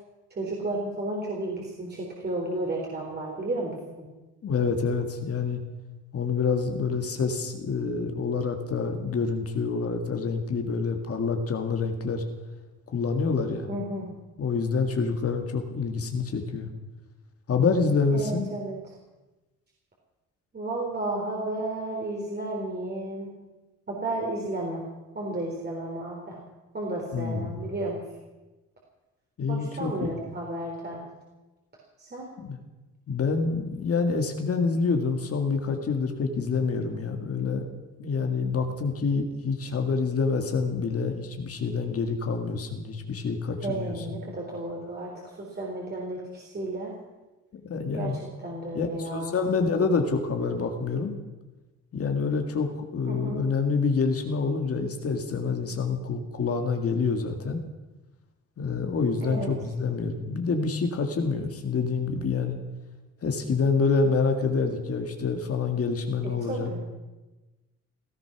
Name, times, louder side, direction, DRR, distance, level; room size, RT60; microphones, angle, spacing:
voice 1, 0.3-4.1 13.7-14.1 18.1-18.8 20.5-23.3 23.9-24.8 25.1-26.4 26.7-28.0 29.5-31.0 32.0-32.3 43.6-46.9 48.0-49.4 53.1-53.4 59.2-59.5 66.4-66.9, right 2 dB, 35° right, -2 dB, 3.9 m, -33 dB
voice 2, 4.4-5.6 6.1-12.2 12.9-13.7 14.4-16.7 17.5-18.5 27.1-27.6 29.4-30.1 32.4-32.6 33.1-37.6 38.0-44.0 47.6-48.2 48.7-51.2 51.9-57.6 58.6-62.6 63.2-66.7, left 4 dB, 50° left, 4 dB, 2.0 m, -27 dB
17.0 x 13.5 x 6.0 m, 1.1 s
cardioid pair, 90°, 30 cm